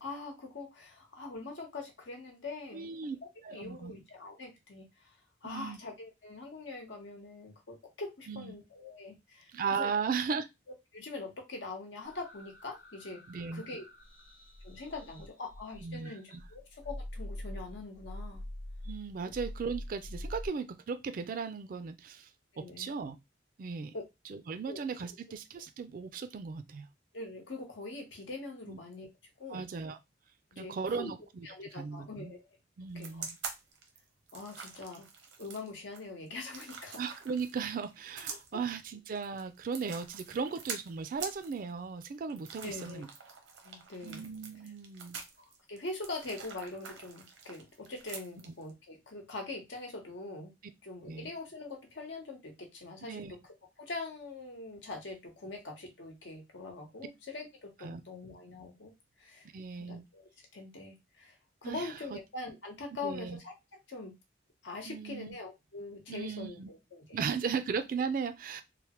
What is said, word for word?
아 그거 아 얼마 전까지 그랬는데 음 코비드 이후로 맞아요. 이제 안 해 그랬더니 아 음. 자기는 한국 여행 가면은 그걸 꼭 해 보고 음. 싶었는데 그래서 아. 요즘엔 어떻게 나오냐 하다 보니까 이제 네. 그게 좀 생각이 난 거죠. '아 아 음. 이제는 이제 그런 수거 같은 거 전혀 안 하는구나.' 음 맞아요. 그러니까 진짜 생각해 보니까 그렇게 배달하는 거는 네. 없죠? 예. 어 저 얼마 전에 갔을 때 시켰을 때 뭐 없었던 것 같아요. 네네. 그리고 거의 비대면으로 음. 많이 해 가지고 맞아요. 그냥 이제 걸어 큰 놓고 봉지 이렇게 가는 안에다가 거죠. 예 이렇게 음. 막 아 진짜 어마무시하네요 얘기하다 보니까. 아 그러니까요. 아 진짜 그러네요. 진짜 그런 것도 정말 사라졌네요. 생각을 못 하고 네. 있었는데. 네. 음. 그게 회수가 되고 막 이러면 좀 그 어쨌든 뭐 이렇게 그 가게 입장에서도 네 좀 네. 일회용 쓰는 것도 편리한 점도 있겠지만 사실 네. 또 그거 포장 자재 또 구매값이 또 이렇게 네. 돌아가고 쓰레기도 또 그러니까요. 너무 많이 나오고 네. 부담도 있을 텐데 그건 좀 아휴 어 약간 안타까우면서 네. 살짝 좀 아쉽기는 음. 해요. 그 음. 재밌었는데 그런 게. 맞아요. 그렇긴 하네요.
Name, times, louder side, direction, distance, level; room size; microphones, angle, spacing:
voice 1, 0.0-3.0 3.5-5.1 5.4-9.9 10.9-13.2 13.5-13.8 14.6-18.4 22.5-22.9 23.9-24.0 24.7-24.8 27.1-29.1 29.4-29.7 30.5-31.1 31.4-32.5 32.9-33.2 34.3-35.1 35.4-37.0 38.5-38.6 42.6-43.0 43.6-44.3 45.4-50.5 50.8-58.9 59.2-59.5 59.8-61.4 61.6-63.5 63.9-64.1 64.6-67.2, left 3 dB, 85° left, 0.9 m, -43 dB
voice 2, 2.7-3.2 3.4-4.0 5.4-5.8 8.3-8.5 9.5-10.5 13.3-13.6 15.8-16.4 18.8-22.3 22.8-23.2 23.6-23.9 24.3-26.9 28.7-28.8 29.5-30.0 30.6-31.5 31.7-32.3 32.8-33.4 36.9-43.1 44.0-45.2 51.1-51.3 53.0-53.3 57.8-58.0 59.5-60.1 61.6-61.9 63.0-63.4 64.8-65.3 66.1-66.7 67.1-68.6, right 5 dB, 50° right, 0.3 m, -36 dB
sound 1, 12.0-15.9 16.3-20.5, left 1 dB, 45° left, 0.9 m, -45 dB
sound 2, 33.0-48.7, right 5 dB, 85° right, 0.7 m, -46 dB
3.1 x 2.1 x 2.9 m
head